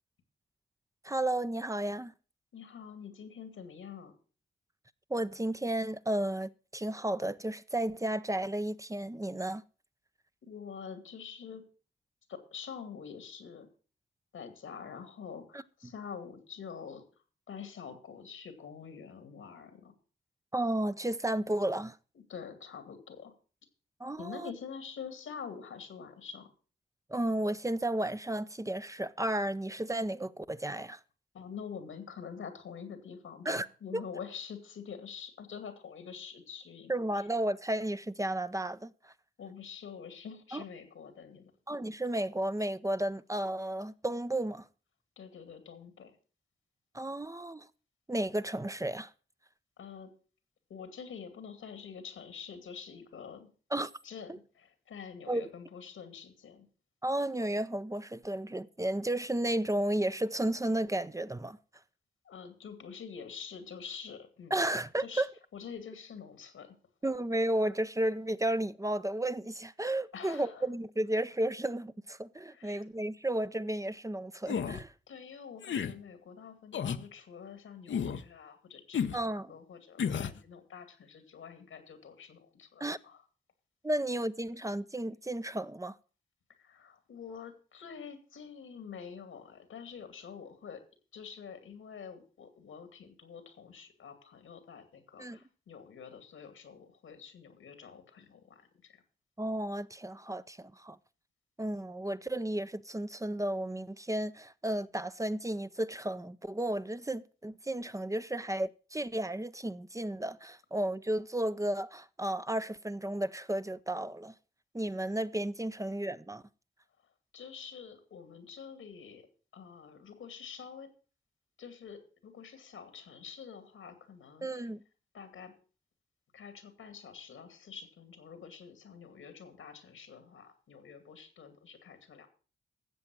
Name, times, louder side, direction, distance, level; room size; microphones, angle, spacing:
voice 1, 1.0-2.1 5.1-9.6 15.8-15.9 20.5-22.0 24.0-24.5 27.1-31.0 33.5-33.7 33.9-34.0 36.9-39.1 40.5-40.6 41.7-44.7 46.9-47.7 48.1-49.1 53.7-53.9 54.3-54.4 55.3-55.4 57.0-61.6 64.5-65.3 67.0-74.9 79.1-79.5 82.8-83.0 83.8-86.0 95.2-95.4 99.4-101.0 101.6-114.3 114.7-116.4 124.4-124.8, right 1 dB, 15° right, 0.7 m, -33 dB
voice 2, 2.5-4.1 10.4-11.6 12.3-13.7 14.3-17.0 17.5-19.9 22.1-23.3 24.2-26.5 31.3-37.3 39.4-41.5 45.2-46.2 49.8-50.1 50.7-53.5 54.0-56.7 62.2-64.6 65.0-65.2 65.5-66.8 70.1-70.7 72.5-72.9 75.1-83.2 86.6-90.8 91.1-99.0 117.3-119.3 119.5-120.9 121.6-124.7 125.1-125.5 126.3-132.3, left 6 dB, 85° left, 2.3 m, -46 dB
sound 1, 74.5-74.8 75.6-75.9 76.7-77.0 77.9-78.2 78.9-79.2 80.0-80.4, left 7 dB, 70° left, 0.8 m, -32 dB
13.0 x 7.7 x 6.1 m
cardioid pair, 45°, 20 cm